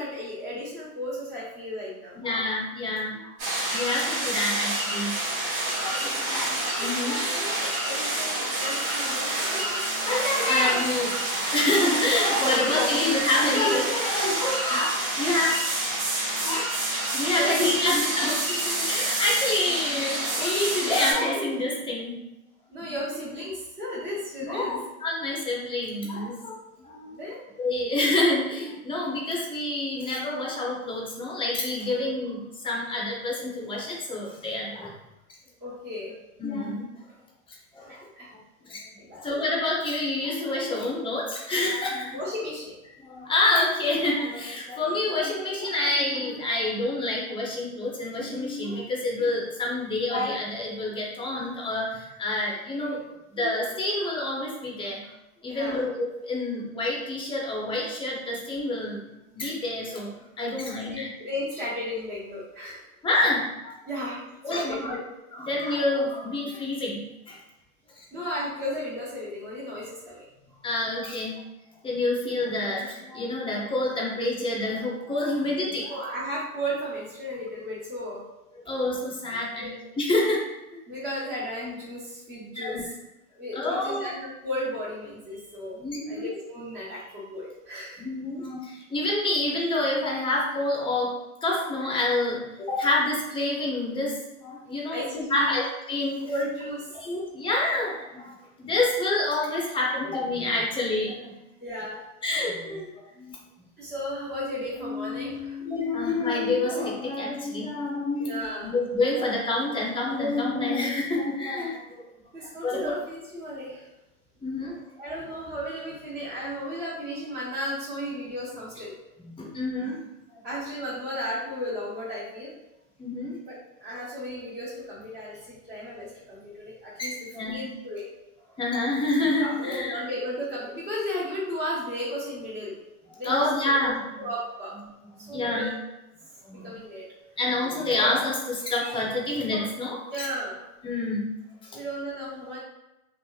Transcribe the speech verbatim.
Additional courses, I feel like now. Yeah, yeah. You have to do that actually. Mm-hmm. Uh, no. What about you? You have any? You have, you have any? Actually, only today I'm facing this thing. No, your siblings, no, they're students. Not my siblings. Then? They- no, because we never wash our clothes, no? Like we giving some other person to wash it, so they are not. Okay. Mhm. So what about you? You used to wash your own clothes? Washing machine. Ah, okay. For me, washing machine, I I don't like washing clothes in washing machine because it will someday or the other it will get torn or uh, you know the stain will always be there. Even Yeah. though in white t-shirt or white shirt, the stain will be there. So I don't like that. Rain started in Bangalore. Huh? Yeah, Oh my started. god. Then you'll be freezing. No, I'm close the windows, everything. Only noise is coming. Ah, okay. Then you'll feel the, you know, the cold temperature, the hu- cold humidity. No, I have cold from yesterday a little bit, so Oh, so sad. because I drank juice with juice, whi- which is Oh, like cold body mixes, so I get soon attack for cold. mhm. Even me, even though if I have cold or cough, no, I'll have this craving, this, you know, to Ice have cream, ice cream. cold juice. Yeah, this will always happen to me actually. Yeah. So, how was your day from morning? Uh, my day was hectic actually. Yeah. I was going for the count and count and count and. This What course about? confused you, like, Mm-hmm. I don't know how will we finish. How will I finish in one hour? So many videos now still. Mm-hmm. I have still one more hour to log out, I feel. Mm-hmm. But I have so many videos to complete. I'll sit, try my best to complete today. At least Yeah. fifteen today. After that, Uh-huh. not be able to complete because they have given two hours break also in middle. Then Oh just yeah, stop. uh, So yeah. it's becoming late. And also they asked us to stop for thirty minutes, no? Yeah. Hmm. We don't know how much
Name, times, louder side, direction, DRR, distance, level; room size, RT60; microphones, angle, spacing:
voice 1, 0.0-2.2 5.8-5.9 7.3-10.0 12.3-13.0 17.3-17.9 19.7-19.8 22.7-24.8 27.1-27.4 35.6-36.1 37.8-38.3 39.0-39.2 42.1-42.7 55.5-55.8 60.6-62.9 63.9-65.0 68.1-70.2 75.9-78.2 79.3-79.7 80.9-82.8 83.3-85.8 86.0-88.0 94.9-95.6 96.2-96.9 101.6-102.0 103.8-105.6 108.2-108.7 112.3-113.9 114.9-118.9 120.4-122.5 123.5-123.6 123.8-127.1 127.4-128.0 129.6-132.8 133.1-133.7 134.2-134.7 135.2-135.7 136.6-137.0 140.1-140.6 141.7-142.6, equal, 25° right, -11 dB, 1.2 m, -34 dB
voice 2, 2.2-3.3 3.7-5.2 5.8-7.7 9.4-11.2 11.5-15.9 16.4-16.7 17.1-22.3 22.8-22.9 24.4-27.2 27.6-34.9 36.4-36.9 37.7-37.9 38.3-38.8 39.2-42.2 43.0-53.0 53.3-55.0 55.4-61.1 63.0-63.8 64.4-64.9 65.4-67.4 68.0-68.1 70.6-71.4 71.8-76.1 78.7-80.5 80.7-80.8 82.6-82.8 83.5-84.1 85.8-86.3 88.0-96.2 96.9-101.4 102.2-103.4 105.6-112.0 112.4-113.0 114.4-114.8 119.2-120.0 120.3-120.4 123.0-123.4 127.0-127.1 127.3-127.6 128.6-130.0 133.2-134.0 135.2-135.7 136.4-136.7 137.4-140.3 140.8-141.3 141.6-141.7, left 2 dB, 10° left, -2 dB, 0.6 m, -28 dB
sound 1, 3.4-21.1, right 1 dB, 65° right, 1.2 m, -28 dB
Keyboard (musical), 104.8-107.4, left 7 dB, 50° left, 0.7 m, -39 dB
2.8 x 2.4 x 2.3 m, 0.97 s
hypercardioid pair, 100°, 44 cm